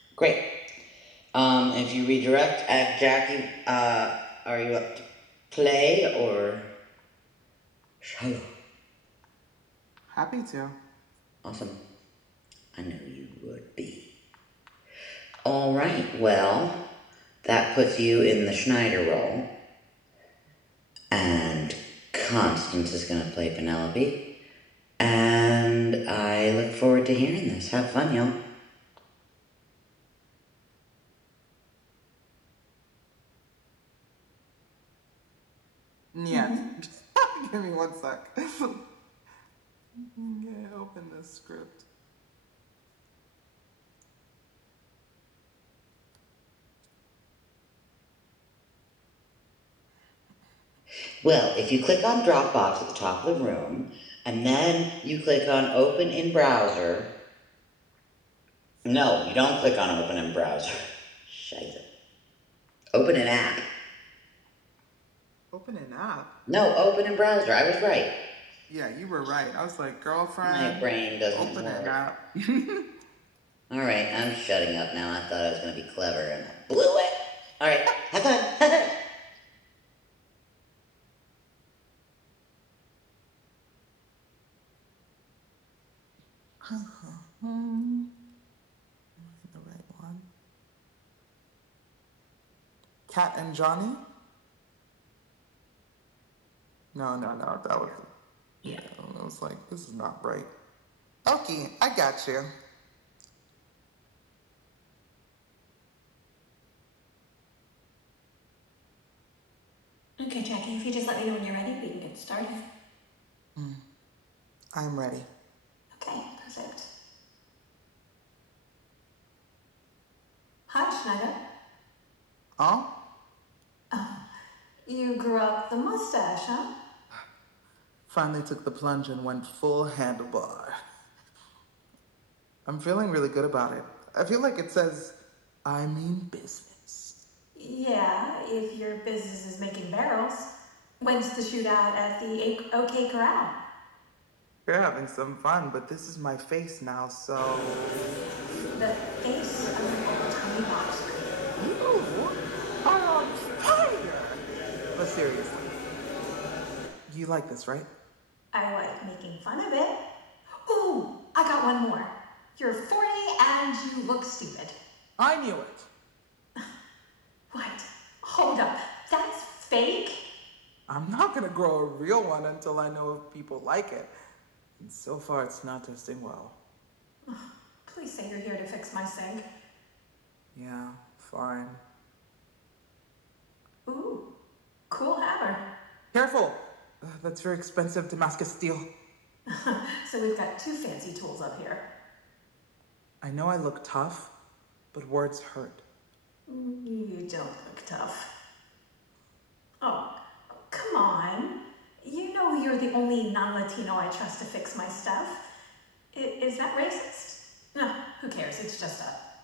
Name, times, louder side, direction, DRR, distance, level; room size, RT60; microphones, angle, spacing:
voice 1, 1.3-4.1 4.5-4.8 5.5-6.7 8.0-8.5 11.4-11.7 12.7-13.9 14.9-16.9 17.4-19.5 21.1-21.8 22.1-24.2 25.0-28.3 50.9-57.1 58.8-60.9 61.3-61.7 62.9-63.6 66.5-68.1 70.5-71.9 73.7-77.1 77.6-77.8 78.1-78.9 98.6-98.8, left 1 dB, ahead, -2 dB, 0.7 m, -25 dB
voice 2, 10.1-10.8 36.1-36.5 37.2-38.8 39.3-39.4 39.9-41.7 65.5-66.3 68.7-70.8 71.3-72.9 77.9-78.0 86.6-88.1 89.2-90.2 93.1-94.0 96.9-97.9 98.6-100.5 101.2-102.5 113.6-113.8 114.7-115.3 122.6-122.9 127.1-127.3 128.1-130.9 132.7-133.9 134.1-135.1 135.6-136.6 136.9-137.1 144.7-148.6 151.6-152.4 152.8-154.7 155.0-155.7 157.1-157.9 165.2-165.9 170.9-174.3 174.8-176.5 180.6-181.0 181.3-181.8 186.1-186.6 187.0-188.9 193.2-194.3 194.9-195.7, right 6 dB, 80° right, 11 dB, 0.3 m, -29 dB
voice 3, 110.2-112.6 116.0-116.9 120.7-121.3 123.9-124.5 124.9-126.7 137.6-140.4 141.0-143.5 148.7-151.2 158.5-160.0 160.5-161.1 161.3-162.1 162.6-164.7 166.5-166.7 167.5-167.7 168.2-169.4 169.7-170.2 177.2-177.5 177.9-179.4 183.9-184.2 184.9-185.6 189.5-191.8 196.5-198.3 199.8-200.0 200.5-201.5 202.0-205.6 206.2-207.2 207.7-209.1, left 3 dB, 80° left, 0 dB, 1.1 m, -29 dB
sound 1, 147.4-156.9, left 3 dB, 40° left, 0.7 m, -34 dB
8.9 x 6.1 x 2.3 m, 0.96 s
head